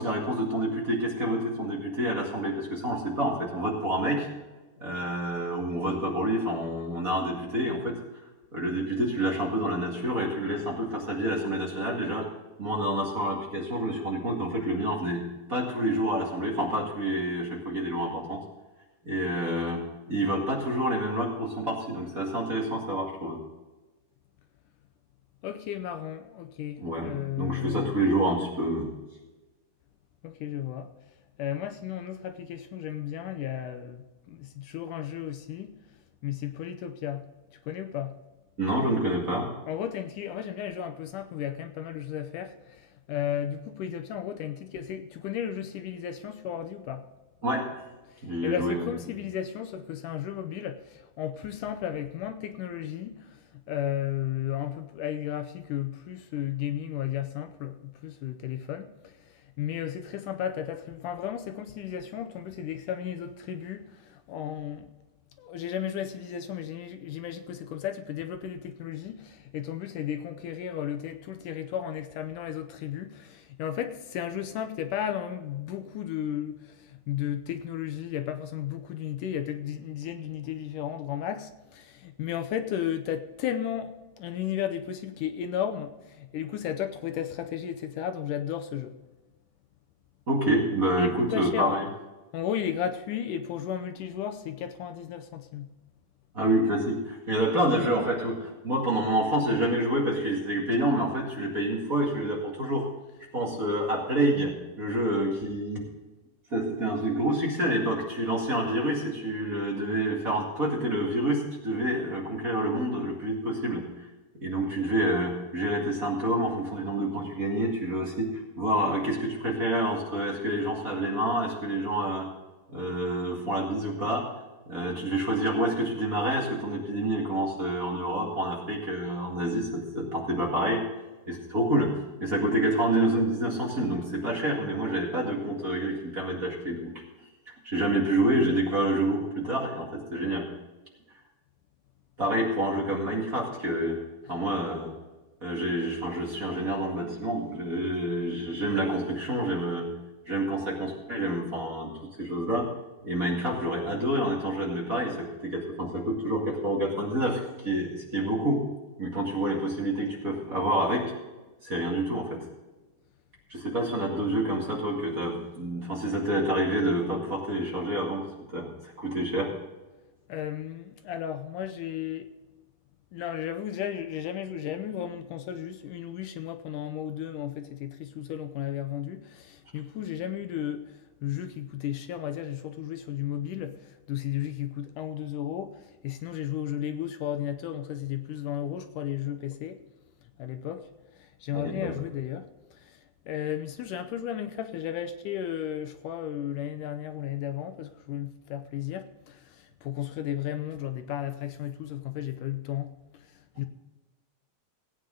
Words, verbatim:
la réponse de ton député, qu'est-ce qu'a voté ton député à l'Assemblée? Parce que ça, on le sait pas en fait. On vote pour un mec, euh, ou on vote pas pour lui, enfin, on, on a un député, et en fait, le député, tu le lâches un peu dans la nature et tu le laisses un peu faire sa vie à l'Assemblée nationale. Déjà, moi, en installant l'application, je me suis rendu compte qu'en fait, le mien venait pas tous les jours à l'Assemblée, enfin, pas tous les, à chaque fois qu'il y a des lois importantes. Et euh, il vote pas toujours les mêmes lois pour son parti, donc c'est assez intéressant à savoir, je trouve. Ok, marrant, ok. Ouais, euh... donc je fais ça tous les jours un petit peu. Ok, je vois. Euh, moi, sinon, une autre application que j'aime bien, il y a... c'est toujours un jeu aussi, mais c'est Polytopia. Tu connais ou pas? Non, je ne connais pas. En gros, tu as une petite... En fait, j'aime bien les jeux un peu simples où il y a quand même pas mal de choses à faire. Euh, du coup, Polytopia, en gros, tu as une petite... Tu connais le jeu Civilisation sur ordi ou pas? Ouais. Et ben, c'est comme Civilisation, sauf que c'est un jeu mobile, en plus simple, avec moins de technologie, euh, un peu avec des graphiques plus euh, gaming, on va dire simple, plus euh, téléphone. Mais euh, c'est très sympa, t'as ta tribu. Enfin, vraiment, c'est comme Civilisation, ton but c'est d'exterminer les autres tribus en... J'ai jamais joué à Civilisation, mais j'imagine que c'est comme ça. Tu peux développer des technologies et ton but c'est de conquérir le tout le territoire en exterminant les autres tribus. Et en fait, c'est un jeu simple. Il n'y a pas beaucoup de, de technologies, il n'y a pas forcément beaucoup d'unités. Il y a peut-être une dizaine d'unités différentes, grand max. Mais en fait, euh, tu as tellement un univers des possibles qui est énorme. Et du coup, c'est à toi de trouver ta stratégie, et cetera. Donc j'adore ce jeu. Ok, bah écoute, euh, pareil. En gros, il est gratuit et pour jouer en multijoueur, c'est quatre-vingt-dix-neuf centimes. Ah oui, classique. Il y en a plein de jeux en fait. Moi, pendant mon enfance, j'ai jamais joué parce qu'ils étaient payants, mais en fait, tu les payes une fois et tu les as pour toujours. Je pense euh, à Plague, le jeu euh, qui. Ça, c'était un gros succès à l'époque. Tu lançais un virus et tu le devais faire. Toi, tu étais le virus et tu devais euh, conquérir le monde le plus vite possible. Et donc, tu devais euh, gérer tes symptômes en fonction du nombre de points que tu gagnais. Tu devais aussi voir euh, qu'est-ce que tu préférais entre est-ce que les gens se lavent les mains, est-ce que les gens euh, euh, font la bise ou pas. Euh, tu devais choisir où est-ce que tu démarrais, est-ce que ton épidémie elle commence euh, en Europe, en Afrique, euh, en Asie, ça, ça te partait pas pareil. Et c'était trop cool. Et ça coûtait quatre-vingt-dix-neuf centimes, donc c'est pas cher. Mais moi, j'avais pas de compte euh, qui me permette d'acheter. Donc, j'ai jamais pu jouer, j'ai découvert le jeu beaucoup plus tard et en fait, c'était génial. Pareil pour un jeu comme Minecraft, que enfin, moi, euh, j'ai, enfin, je suis ingénieur dans le bâtiment, donc j'aime la construction, j'aime quand ça construit, j'aime enfin, toutes ces choses-là. Et Minecraft, j'aurais adoré en étant jeune, mais pareil, ça, coûtait enfin, ça coûte toujours quatre euros quatre-vingt-dix-neuf, ce qui est, ce qui est beaucoup. Mais quand tu vois les possibilités que tu peux avoir avec, c'est rien du tout en fait. Je sais pas si on a d'autres jeux comme ça, toi, que t'as. Enfin, si ça t'est arrivé de ne pas pouvoir télécharger avant parce que ça coûtait cher. Euh, alors, moi j'ai. Non, j'avoue que déjà, j'ai jamais joué, j'ai jamais eu vraiment de console, j'ai juste une Wii chez moi pendant un mois ou deux, mais en fait c'était triste tout seul donc on l'avait revendu. Du coup, j'ai jamais eu de jeu qui coûtait cher, on va dire, j'ai surtout joué sur du mobile, donc c'est des jeux qui coûtent un ou deux euros. Et sinon, j'ai joué aux jeux Lego sur ordinateur, donc ça c'était plus vingt euros, je crois, les jeux P C à l'époque. J'aimerais bien à jouer d'ailleurs. Euh, mais sinon, j'ai un peu joué à Minecraft, j'avais acheté, euh, je crois, euh, l'année dernière ou l'année d'avant, parce que je voulais me faire plaisir, pour construire des vrais mondes, genre des parcs d'attraction et tout, sauf qu'en fait, j'ai pas eu le temps.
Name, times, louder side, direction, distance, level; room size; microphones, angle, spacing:
voice 1, 0.0-4.3 4.8-8.0 8.5-12.3 12.6-15.2 15.5-18.4 19.1-19.8 20.1-23.4 26.8-28.9 38.6-39.5 47.4-47.8 48.2-48.8 90.3-91.9 96.3-102.8 103.3-105.8 106.5-113.8 114.4-122.3 122.7-124.3 124.7-130.8 131.3-136.9 137.5-140.5 142.2-144.0 144.3-144.9 145.4-149.9 150.3-152.7 153.0-158.6 159.0-161.1 161.6-162.5 163.5-168.7 169.0-169.5 191.5-191.9, right 1 dB, 30° right, 2.1 m, -28 dB
voice 2, 25.4-27.9 30.2-30.9 31.4-35.7 36.2-38.2 39.7-47.1 48.1-64.9 65.4-89.0 91.0-91.8 92.3-95.7 144.3-144.4 170.3-172.3 173.1-189.8 190.4-190.9 191.2-193.0 193.3-203.7, left 10 dB, 75° left, 2.2 m, -34 dB
18.0 x 9.1 x 3.9 m
omnidirectional pair, 3.9 m